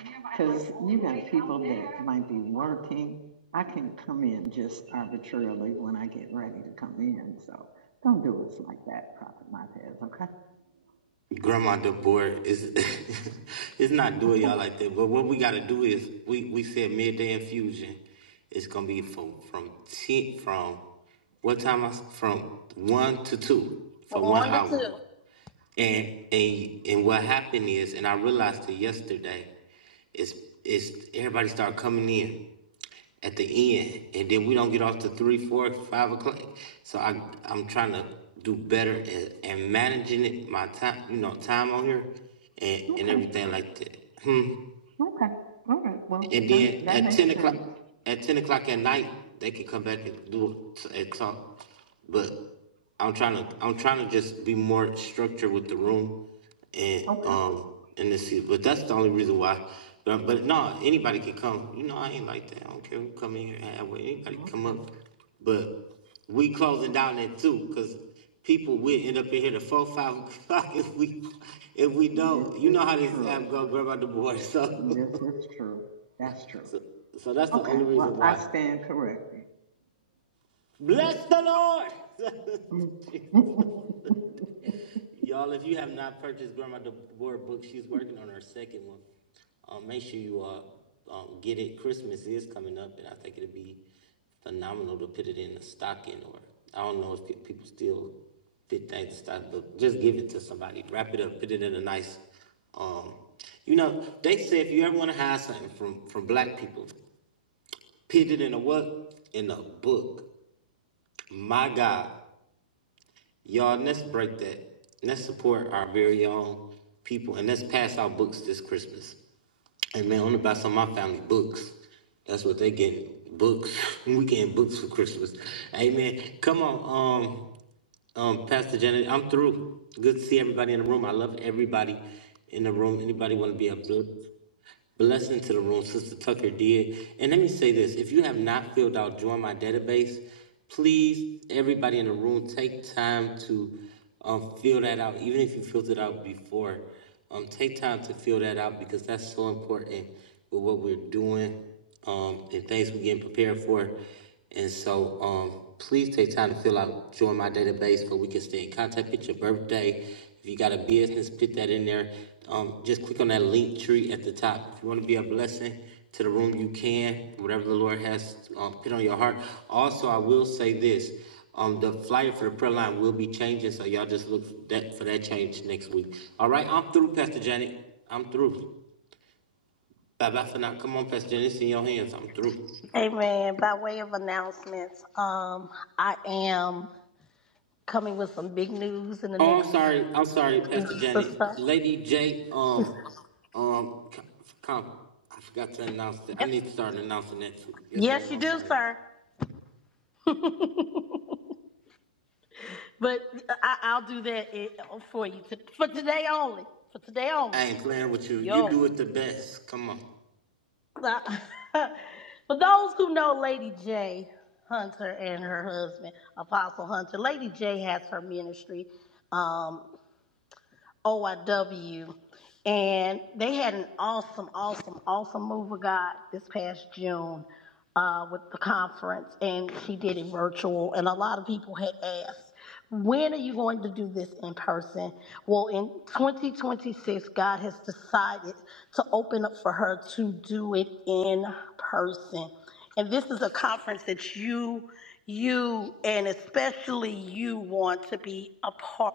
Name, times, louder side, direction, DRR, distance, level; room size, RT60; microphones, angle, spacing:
voice 1, 0.0-3.2 3.5-7.7 8.0-10.3 14.4-14.5 42.9-43.2 45.0-45.3 45.7-47.6 57.1-57.4 64.2-64.8 72.1-72.8 73.0-73.5 74.8-75.8 76.2-76.7 77.5-79.4 82.7-84.8 87.9-88.0, right 8 dB, 75° right, 10 dB, 2.9 m, -29 dB
voice 2, 11.3-20.8 21.4-22.4 22.8-23.7 24.1-24.8 25.8-29.4 29.9-30.3 30.6-32.4 32.9-38.1 38.4-42.1 42.6-43.9 44.2-44.6 46.3-47.5 48.1-49.1 49.4-51.4 52.0-52.3 53.0-56.1 56.7-57.6 58.0-64.8 65.4-65.7 66.3-68.0 68.4-75.0 76.7-76.8 77.1-78.4 80.8-82.6 85.2-89.0 89.7-90.6 91.1-93.7 94.4-96.4 96.7-97.2 97.8-98.1 98.7-102.2 102.7-103.1 103.4-106.9 108.1-108.9 109.3-110.1 111.3-112.1 113.4-114.6 115.0-116.6 117.0-119.1 119.9-121.7 122.3-127.4 128.1-129.6 129.9-134.0 135.0-140.4 140.7-141.2 141.5-143.7 144.2-146.8 147.3-150.0 150.5-151.6 152.0-177.7 178.1-178.6 180.2-182.8 189.4-191.3 191.6-192.9 193.5-194.2 194.6-194.8 195.3-197.5 197.9-198.7 207.5-210.0, right 9 dB, 45° right, -1 dB, 4.5 m, -27 dB
voice 3, 24.1-24.9 182.9-184.9 185.1-186.9 187.9-189.5 190.7-191.6 192.8-192.9 196.4-196.5 197.9-199.0 200.3-201.4 202.5-205.4 205.8-206.6 207.1-207.6 208.4-208.7 211.0-214.2 214.7-216.1 216.4-218.8 219.3-219.8 221.0-222.1 222.6-226.1 226.5-227.4 227.9-242.5 242.7-249.1, left 5 dB, 15° left, 10 dB, 1.3 m, -29 dB
28.0 x 21.5 x 9.6 m, 0.79 s
hypercardioid pair, 130°, 5 cm